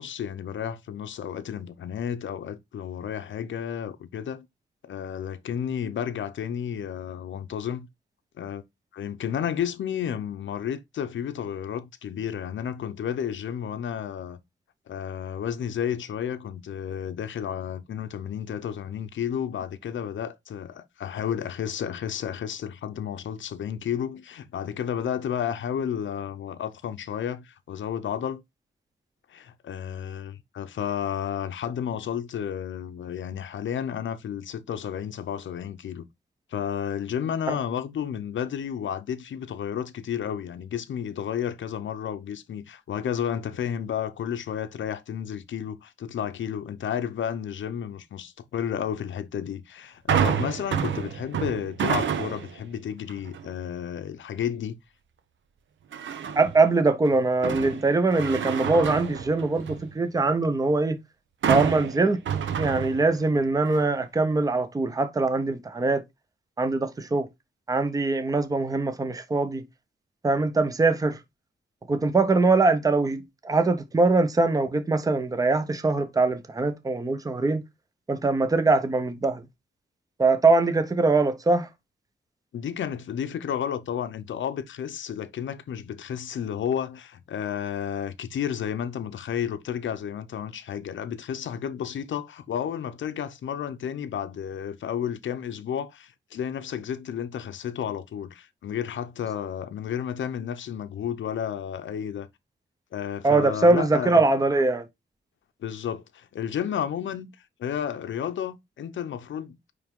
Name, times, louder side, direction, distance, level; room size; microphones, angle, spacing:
voice 1, 0.0-4.5 4.8-7.9 8.4-8.6 8.9-14.4 14.9-28.4 29.3-36.1 36.5-54.8 82.5-102.3 102.9-104.3 105.6-109.7, left 9 dB, 85° left, 0.7 m, -32 dB
sound 1, 50.1-52.6 53.1-53.5 55.9-56.6 57.1-59.9 61.4-63.4 63.7-63.8, right 8 dB, 85° right, 0.9 m, -28 dB
voice 2, 56.4-61.0 61.5-62.2 62.5-66.0 66.6-67.3 67.7-69.7 70.2-71.2 71.9-77.6 78.1-79.4 80.2-81.7 103.2-104.8, right 3 dB, 20° right, 0.7 m, -22 dB
9.3 x 3.4 x 3.6 m
wide cardioid pair, 145°, 19 cm